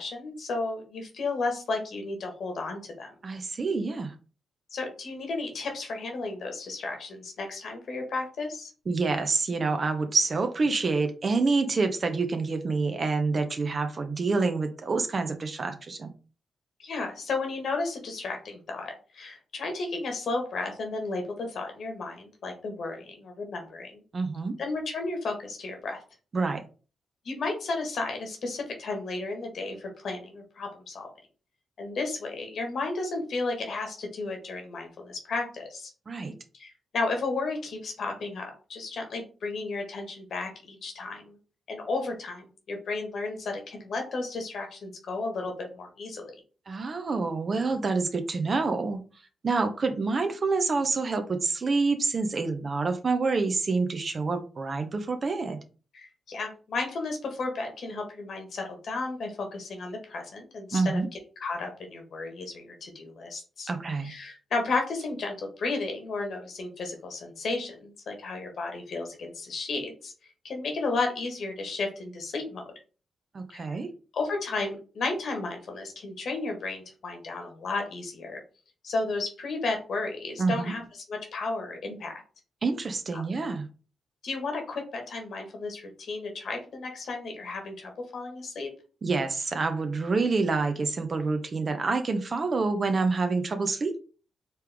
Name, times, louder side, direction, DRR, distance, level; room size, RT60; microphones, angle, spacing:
voice 1, 0.0-3.1 4.7-8.7 16.8-24.0 24.6-26.0 27.2-31.1 31.8-35.9 36.6-41.4 41.7-46.2 55.9-61.0 61.4-63.7 64.0-70.1 70.4-72.6 73.5-73.8 74.1-78.4 78.8-82.1 83.1-83.2 84.2-88.7, left 3 dB, 65° left, 3 dB, 1.5 m, -33 dB
voice 2, 3.2-4.1 8.9-16.1 24.1-24.5 26.3-26.6 36.1-36.3 46.7-49.0 49.4-55.6 60.7-61.1 63.7-64.1 73.3-73.9 80.4-80.7 82.6-83.7 89.0-94.0, right 3 dB, 50° right, 7 dB, 1.0 m, -27 dB
4.4 x 3.4 x 3.5 m, 0.37 s
supercardioid pair, 45°, 0 cm